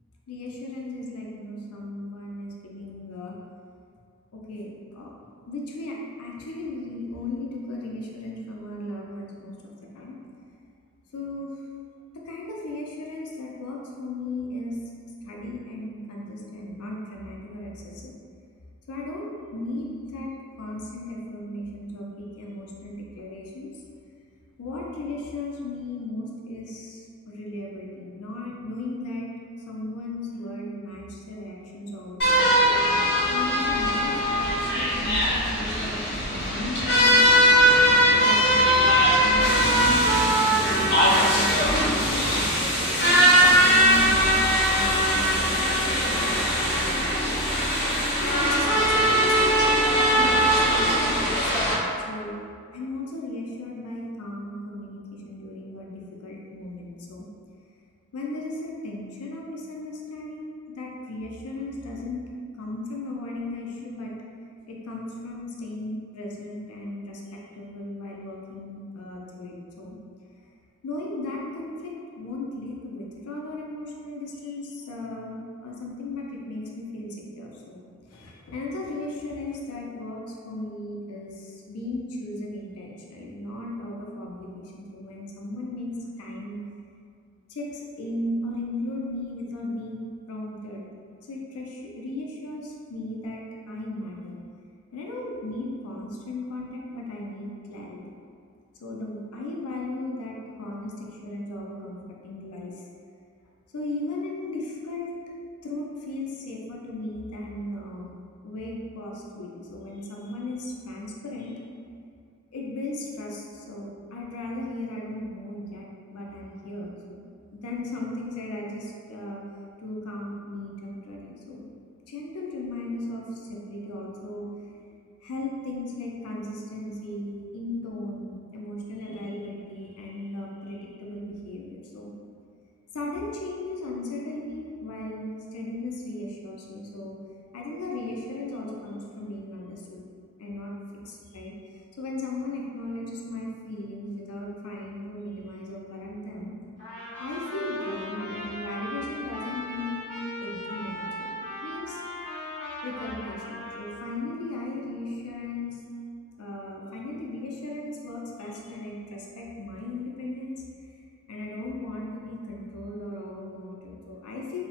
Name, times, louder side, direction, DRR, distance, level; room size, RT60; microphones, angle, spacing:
voice 1, 0.3-3.4 4.3-5.1 5.5-10.2 11.1-11.6 12.1-14.8 15.2-18.1 18.9-20.3 20.6-23.7 24.6-29.3 29.7-32.6 33.3-37.3 38.1-42.7 43.0-43.1 43.4-47.3 48.2-51.5 52.0-52.4 52.7-57.3 58.1-62.3 62.6-64.1 64.7-70.0 70.8-77.8 78.1-85.9 86.2-86.6 87.5-90.9 91.3-94.4 94.9-98.1 98.8-102.0 102.2-102.8 103.7-105.2 105.6-108.1 108.4-111.6 112.5-117.3 117.5-119.4 119.8-121.7 122.1-124.8 125.2-132.1 132.9-137.2 137.5-140.0 140.4-141.6 142.0-146.6 147.2-150.1 150.4-151.3 151.6-152.0 152.8-155.8 156.4-160.6 161.3-164.6, left 2 dB, 85° left, -2 dB, 0.4 m, -36 dB
sound 1, 32.2-51.7, equal, 50° left, 0.7 m, -21 dB
Trumpet, 146.8-154.3, left 1 dB, 55° right, 0.8 m, -38 dB
2.7 x 2.0 x 2.8 m, 2.3 s
head